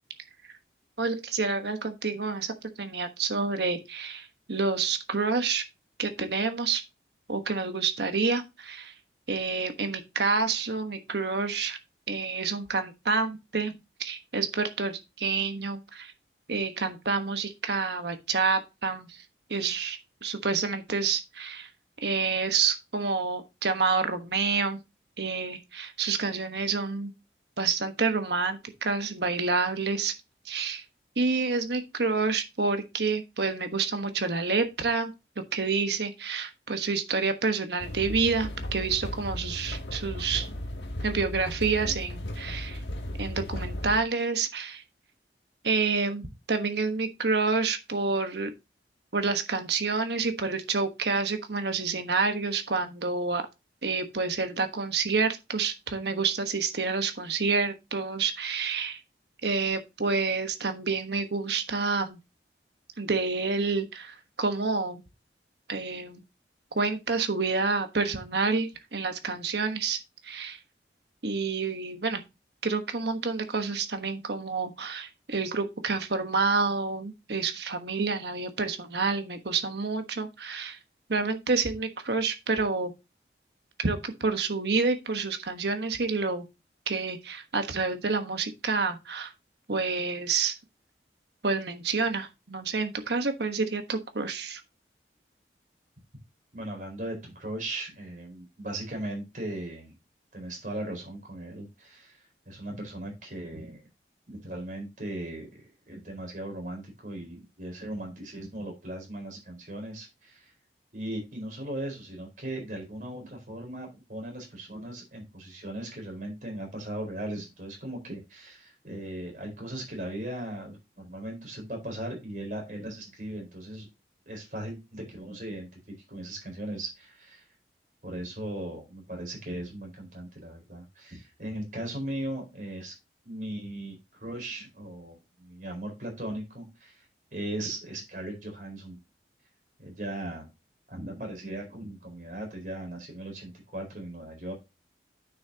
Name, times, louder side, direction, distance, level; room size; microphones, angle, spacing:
voice 1, 1.0-5.6 6.0-6.8 7.3-8.9 9.3-11.8 12.1-13.7 14.0-16.1 16.5-19.2 19.5-21.7 22.0-24.8 25.2-27.1 27.6-30.1 30.4-30.8 31.2-35.1 35.5-40.5 41.0-42.8 43.2-44.8 45.6-48.5 49.1-53.4 53.8-59.0 59.4-62.2 63.0-65.0 65.7-66.2 66.7-70.0 70.2-70.6 71.2-72.2 72.6-80.8 81.1-82.9 83.8-86.5 86.9-89.3 89.7-90.5 91.4-94.6, right 4 dB, 75° right, 1.3 m, -28 dB
sound 1, 37.8-44.0, left 1 dB, 80° left, 1.4 m, -35 dB
voice 2, 96.5-99.9 100.3-103.8 104.3-110.5 110.9-123.9 124.2-125.7 126.1-127.4 128.0-132.9 133.2-137.1 137.3-139.0 139.8-140.5 140.9-144.5, right 1 dB, 45° right, 4.4 m, -38 dB
9.7 x 6.3 x 2.8 m
head